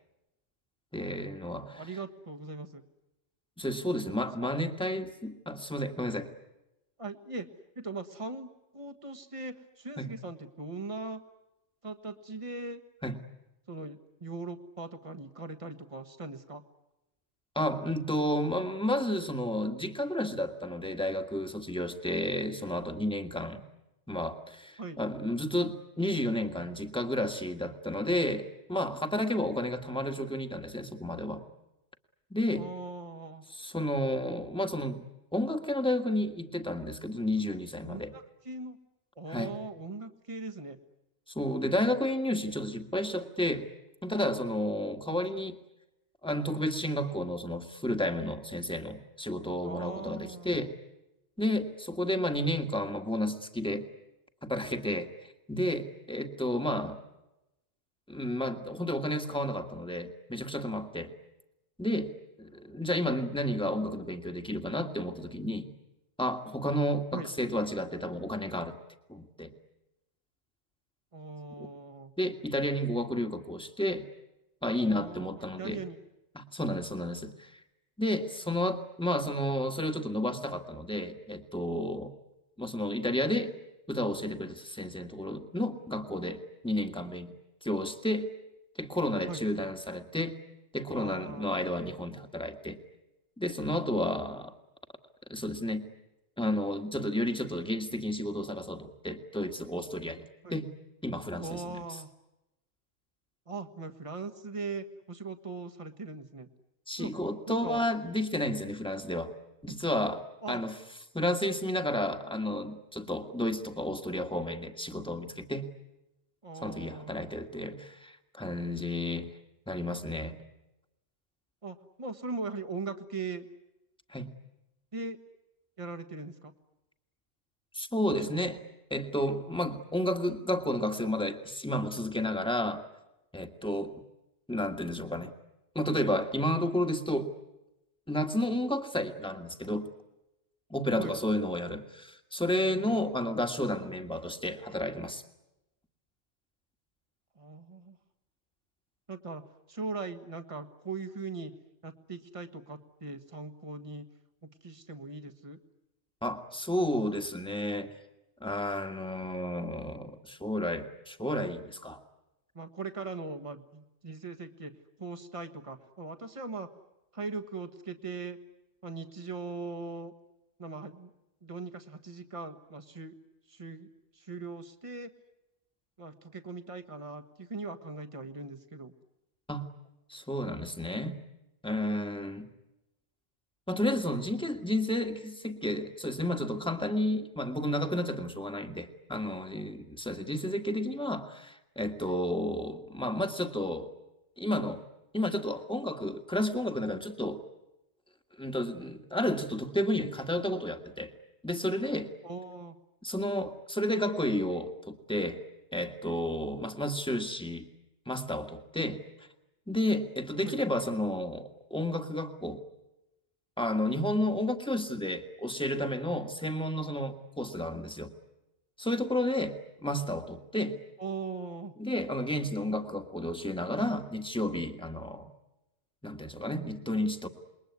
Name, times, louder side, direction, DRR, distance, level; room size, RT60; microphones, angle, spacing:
voice 1, 0.9-1.9 3.6-6.3 10.0-10.1 13.0-13.2 17.5-23.6 24.1-31.4 32.3-32.7 33.5-35.0 35.3-38.1 39.3-39.5 41.3-43.7 44.0-45.6 46.2-50.7 51.4-53.9 54.4-55.1 55.5-57.0 58.1-61.1 61.8-62.1 62.4-65.7 66.2-68.7 69.1-69.5 71.6-71.7 72.2-74.0 74.6-75.8 76.3-77.6 78.0-82.1 82.6-83.5 83.9-87.3 87.6-88.3 88.8-90.4 90.7-92.8 93.4-94.5 95.3-95.9 96.4-100.2 100.5-100.7 101.0-101.8 106.9-109.3 109.6-110.8 111.1-115.7 116.6-119.3 119.7-120.4 124.1-124.3 127.7-128.6 128.9-132.8 133.3-133.9 134.5-135.3 135.7-137.3 138.1-139.9 140.7-145.2 156.2-157.9 158.4-162.0 179.5-179.7 180.1-181.2 181.6-182.5 183.7-193.9 194.4-194.8 195.1-197.4 198.4-201.1 201.4-202.1 203.0-205.4 205.7-207.6 208.1-209.0 209.7-212.6 213.6-218.1 218.8-220.8 221.8-225.3 226.0-227.3, left 1 dB, 5° left, 6 dB, 1.7 m, -31 dB
voice 2, 1.7-2.8 4.4-4.6 7.0-7.5 7.7-11.2 11.8-12.8 13.7-16.6 23.5-23.6 24.8-25.0 32.5-33.4 37.8-38.8 39.2-40.8 42.5-42.6 45.1-45.2 49.6-50.7 67.1-67.3 71.1-72.1 74.8-76.0 89.3-89.4 90.9-91.6 100.4-100.6 101.4-102.1 103.5-106.5 107.0-107.1 107.5-107.8 110.4-110.6 116.4-117.3 121.6-123.5 124.9-125.2 125.8-126.5 128.1-128.6 141.0-141.1 142.6-143.1 147.4-148.0 149.1-149.4 149.7-151.5 151.8-154.0 154.4-155.6 162.5-164.7 165.0-166.7 167.1-168.4 168.8-170.1 170.6-171.1 171.4-173.1 173.5-173.9 174.1-175.1 176.0-178.9 202.2-202.7 210.4-210.6 221.0-221.7, right 3 dB, 30° right, 6 dB, 1.5 m, -40 dB
27.5 x 22.0 x 9.5 m, 0.94 s
omnidirectional pair, 1.1 m